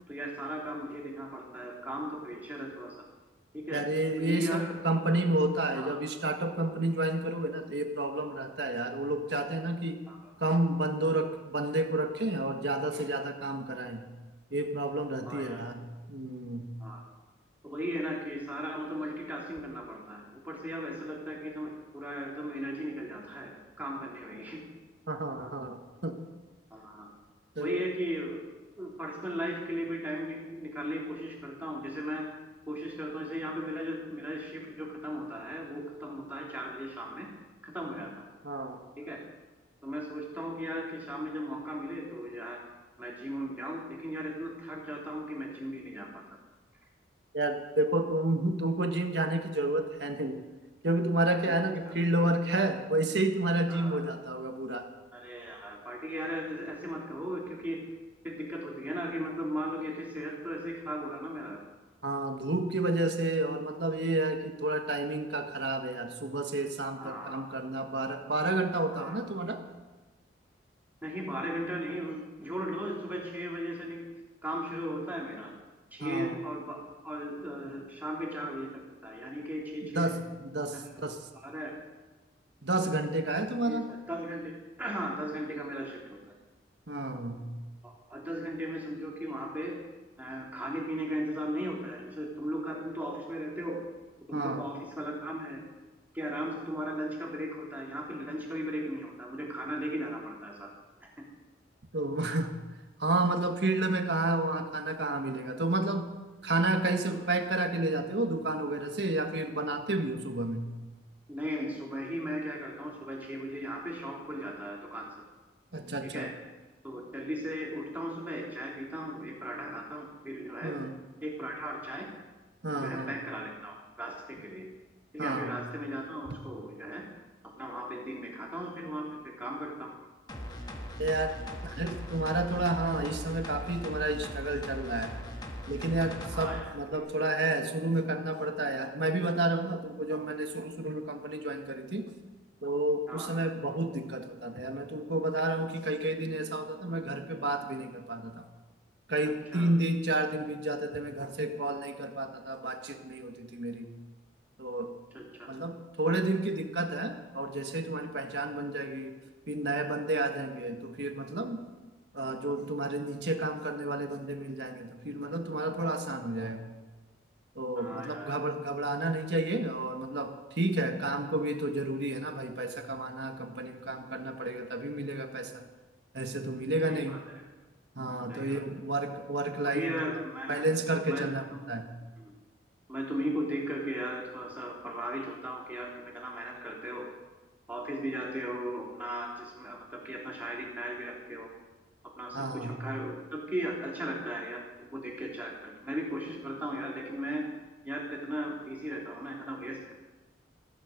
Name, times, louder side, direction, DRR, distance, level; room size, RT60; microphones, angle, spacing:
voice 1, 0.1-3.0 3.5-3.8 4.2-4.7 5.7-6.0 10.1-10.2 15.2-15.6 16.8-17.0 17.6-24.6 25.4-25.5 26.7-27.1 27.6-28.4 28.8-32.2 32.7-37.3 37.6-38.3 39.0-39.2 39.8-42.6 43.0-46.4 51.9-52.0 52.2-52.3 53.7-54.0 55.1-57.8 58.2-61.6 67.0-67.4 68.9-69.2 71.0-74.1 74.4-75.5 75.9-80.1 80.7-81.7 83.7-86.3 87.8-89.8 90.2-93.8 94.3-95.6 96.1-100.7 101.0-101.2 106.8-107.2 111.3-115.2 116.0-116.3 116.8-120.8 121.2-122.1 122.8-124.6 125.1-127.0 127.6-129.0 129.4-129.9 136.3-137.0 143.1-143.4 149.2-149.7 155.1-155.5 167.8-168.3 176.9-177.4 178.3-178.6 179.6-180.6 181.1-181.3 182.2-182.3 182.9-187.1 187.7-191.6 192.2-197.4 197.8-199.9, equal, 10° right, -3 dB, 3.1 m, -37 dB
voice 2, 3.7-10.0 10.4-14.1 14.5-16.7 25.1-26.2 27.5-27.8 38.4-38.8 47.3-50.4 50.8-54.9 62.0-69.6 76.0-76.4 79.9-81.2 82.6-83.8 86.9-87.5 94.3-94.6 101.9-102.6 103.0-106.1 106.4-110.6 115.7-116.3 120.6-120.9 122.6-123.1 125.2-125.6 131.0-131.3 131.6-135.1 135.7-142.1 142.6-148.4 149.1-153.9 154.6-154.9 155.5-159.1 159.5-161.6 162.1-166.6 167.5-175.6 176.1-177.2 178.0-180.0 180.5-181.9 192.3-192.8, right 2 dB, 70° right, 6 dB, 1.6 m, -31 dB
sound 1, 130.3-136.6 137.0-137.1, left 1 dB, 25° left, 1.7 m, -40 dB
15.0 x 15.0 x 5.2 m, 1.2 s
head